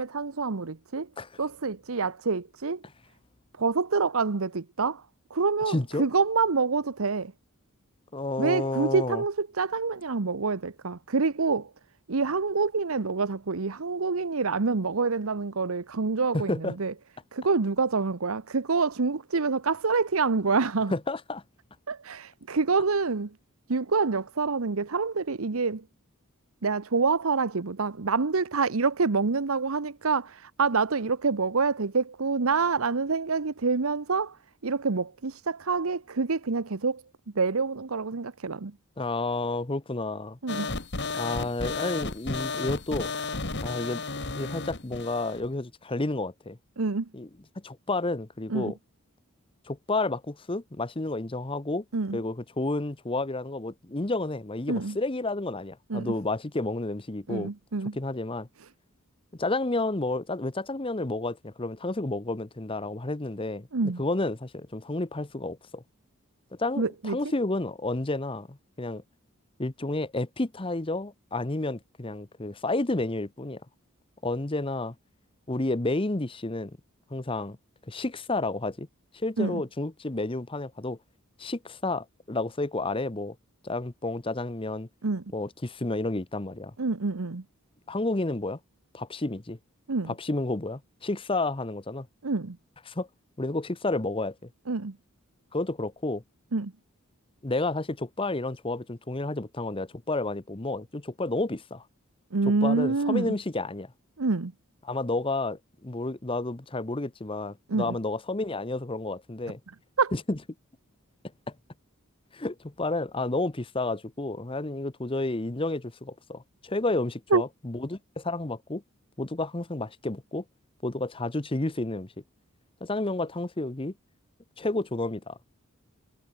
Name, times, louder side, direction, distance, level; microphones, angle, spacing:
voice 1, 0.0-1.1 1.4-2.8 3.6-5.0 5.3-7.3 8.4-11.7 12.1-16.9 17.3-20.9 21.9-23.3 23.7-25.8 26.6-34.3 34.6-37.0 37.3-38.7 40.4-40.7 46.8-47.0 48.5-48.7 51.9-52.2 54.7-55.0 55.9-56.1 57.3-58.0 63.7-64.0 66.8-67.2 79.4-79.6 85.0-85.2 86.8-87.4 89.9-90.1 92.2-92.6 94.7-94.9 96.5-96.7 102.3-103.3 104.2-104.5 107.7-108.0 110.0-110.1 117.3-117.4, right 4 dB, 75° right, 0.9 m, -27 dB
voice 2, 5.7-6.0 8.1-9.2 16.3-16.8 20.9-21.4 39.0-40.4 41.2-43.1 43.5-44.0 44.4-46.6 47.1-47.3 47.6-48.8 49.7-51.8 52.1-57.5 57.9-58.5 59.4-65.8 66.6-69.0 69.6-73.6 74.2-74.9 75.5-76.8 77.1-77.6 77.9-78.9 79.1-81.0 81.4-83.4 83.6-84.9 85.3-86.7 87.9-88.6 88.9-89.6 90.1-92.1 92.9-93.1 93.4-94.3 95.5-96.2 97.4-101.8 102.5-103.9 104.8-109.6 110.1-110.4 112.3-118.8 119.2-120.4 120.8-122.1 122.8-123.9 124.6-125.4, left 2 dB, 25° left, 0.9 m, -31 dB
sound 1, 40.5-45.5, left 3 dB, 55° left, 2.8 m, -33 dB
head